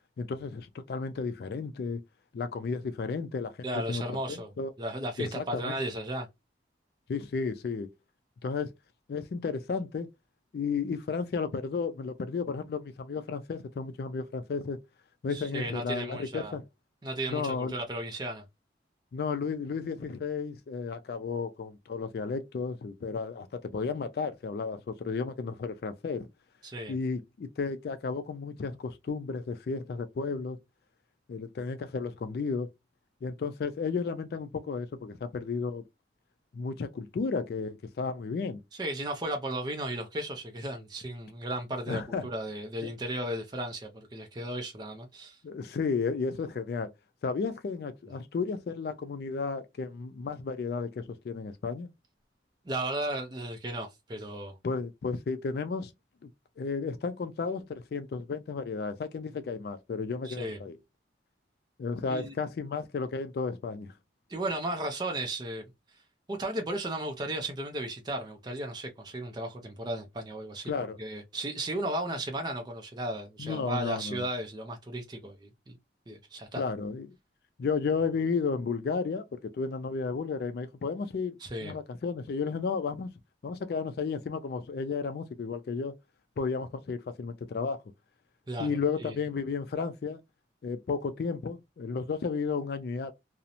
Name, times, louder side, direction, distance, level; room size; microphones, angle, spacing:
voice 1, 0.2-2.0 2.3-4.0 4.3-4.7 5.2-5.7 7.1-7.9 8.4-8.7 9.1-10.1 10.5-14.8 15.2-16.6 17.3-17.8 19.1-26.3 26.9-30.6 31.3-32.7 33.2-35.8 36.5-38.6 41.9-42.2 42.8-42.9 45.4-46.9 47.2-51.9 54.6-55.9 56.6-60.8 61.8-63.9 70.7-71.0 73.4-74.2 76.5-77.2 77.6-83.1 83.4-85.9 86.4-87.8 88.6-90.2 90.6-93.1, left 5 dB, 55° left, 0.3 m, -33 dB
voice 2, 3.6-4.5 4.8-6.3 15.3-16.5 17.0-18.4 26.6-26.9 38.7-45.4 52.7-54.5 60.2-60.6 62.1-62.3 64.3-65.6 66.3-70.7 71.0-75.8 76.1-76.6 81.4-81.7 88.5-89.1, right 1 dB, 25° right, 0.4 m, -35 dB
2.5 x 2.0 x 2.7 m
head